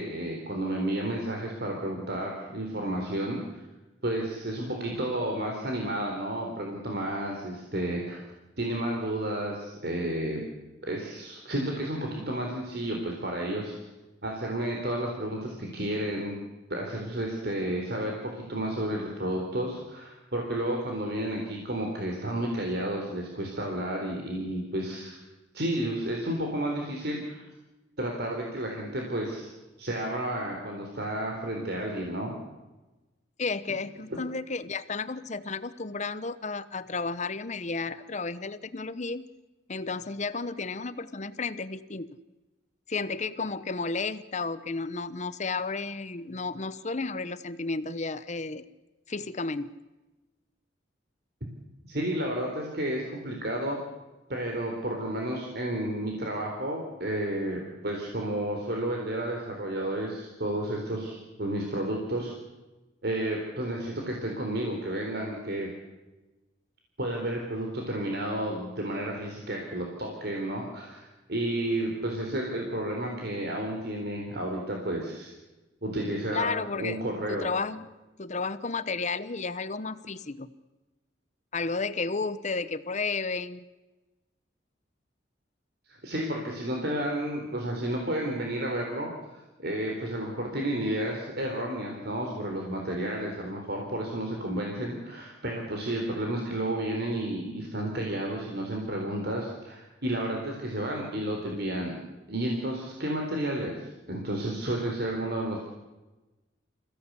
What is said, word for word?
eh, cuando me envían mensajes para preguntar información, pues es un poquito más animada, ¿no? Pregunta más, este, tiene más dudas, eh, es, siento que es un poquito más sencillo, pues para ellos hacerme todas las preguntas que quieren, hacer, este, saber poquito más sobre los productos, porque luego cuando vienen aquí como que están muy callados y les cuesta hablar y, y pues sí, es es un poco más difícil tratar de que la gente pues se abra cuando está frente a alguien, ¿no? Sí, es que es cuestión de que ya están, acos- se están acostumbrando a, a trabajar y a mediar a través de la tecnología, entonces ya cuando tienen una persona enfrente es distinto. Siente que como que molesta o que no, no, no se abre, no, no suelen abrir los sentimientos ya eh, físicamente. Sí, la verdad es que es complicado, pero por lo menos en mi trabajo, eh, pues como suelo vender a desarrolladores todos estos, pues mis productos, eh, pues necesito que estén conmigo, que vengan, que puedan ver el producto terminado de manera física, que lo toquen, ¿no? Y pues es el, el problema que aún tiene ahorita, pues Claro, utilizar un porque tú correo. trabajas, tú trabajas con materiales y ya es algo más físico, algo de que guste, de que prueben. Sí, porque si no te dan, o sea, si no pueden venir a verlo, eh, pues a lo mejor tienen ideas erróneas, ¿no? Sobre los materiales, a lo mejor por eso no se convencen, pero pues sí, el problema es que luego vienen y, y están callados y no hacen preguntas, y la verdad es que se van y luego te envían. ¿Y entonces qué materiales? Entonces suele ser uno de los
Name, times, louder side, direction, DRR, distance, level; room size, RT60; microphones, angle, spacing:
voice 1, 0.0-3.6 4.0-8.2 8.6-10.4 10.8-13.7 14.2-16.4 16.7-25.2 25.5-27.4 28.0-29.5 29.8-32.3 51.8-53.8 54.3-62.3 63.0-65.7 67.0-75.3 75.8-77.5 85.9-102.0 102.3-105.7, right 1 dB, 60° right, 0 dB, 3.9 m, -31 dB
voice 2, 33.4-39.3 39.7-42.2 42.9-48.6 49.1-49.8 76.3-77.0 77.3-80.5 81.5-83.6, left 4 dB, 40° left, 13 dB, 0.9 m, -32 dB
27.5 x 16.5 x 8.2 m, 1.1 s
head